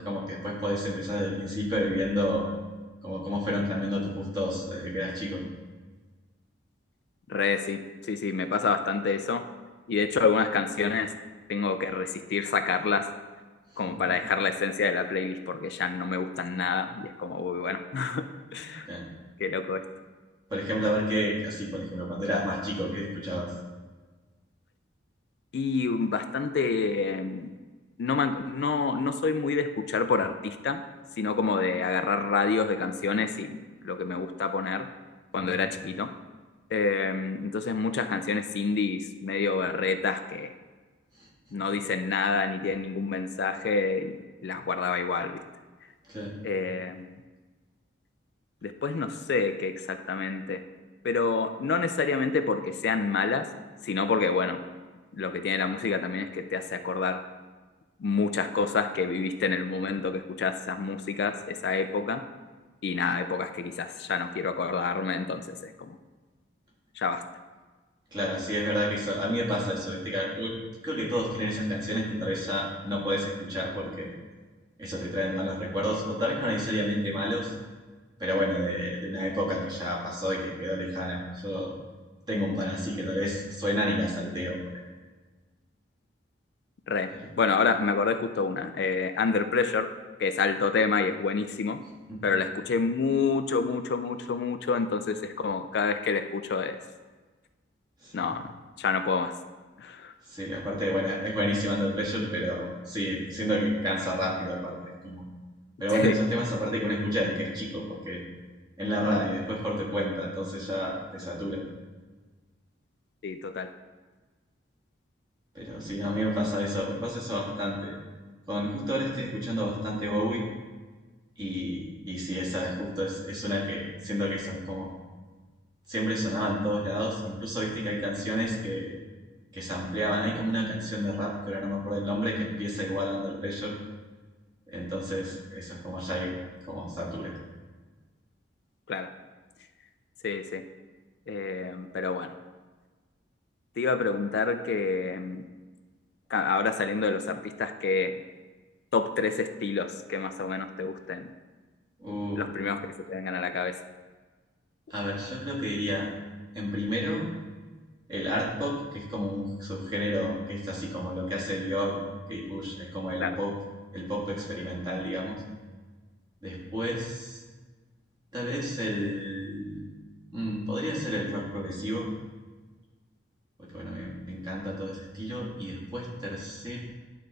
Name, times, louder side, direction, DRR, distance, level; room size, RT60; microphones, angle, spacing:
voice 1, 0.0-2.5 3.0-5.4 13.9-14.0 18.6-19.1 20.5-23.5 35.4-35.5 41.2-41.3 46.1-46.3 68.1-70.5 70.8-74.1 74.8-77.5 78.2-81.7 82.3-84.8 92.1-92.2 98.0-98.3 100.3-104.8 105.0-105.2 105.8-108.2 108.8-111.6 115.5-117.9 118.5-120.4 121.4-124.9 125.9-129.0 129.5-133.7 134.7-136.3 136.7-137.3 152.0-152.5 154.9-156.1 156.5-157.3 158.1-162.0 162.3-163.5 163.9-165.4 166.4-167.4 168.3-169.8 170.3-172.1 173.6-176.8, equal, 20° right, -5 dB, 1.6 m, -30 dB
voice 2, 7.3-9.4 9.9-11.1 11.5-13.1 13.8-18.2 18.5-18.9 19.4-19.8 25.5-27.5 28.0-30.8 31.2-34.9 35.3-36.1 36.7-40.5 41.5-44.1 44.4-45.4 46.4-47.2 48.6-50.6 51.0-53.5 53.8-54.6 55.1-57.2 58.0-62.2 62.8-66.0 67.0-67.2 86.9-87.1 87.4-89.9 90.2-91.8 92.2-96.8 98.1-98.4 98.8-99.3 99.8-100.1 105.9-106.2 113.2-113.7 138.9-139.1 140.2-140.6 141.3-142.3 143.8-145.5 146.3-148.1 148.9-151.3 152.4-152.8 153.1-153.8 163.2-163.4, left 5 dB, 60° left, 9 dB, 0.3 m, -28 dB
11.0 x 3.9 x 3.3 m, 1.3 s
head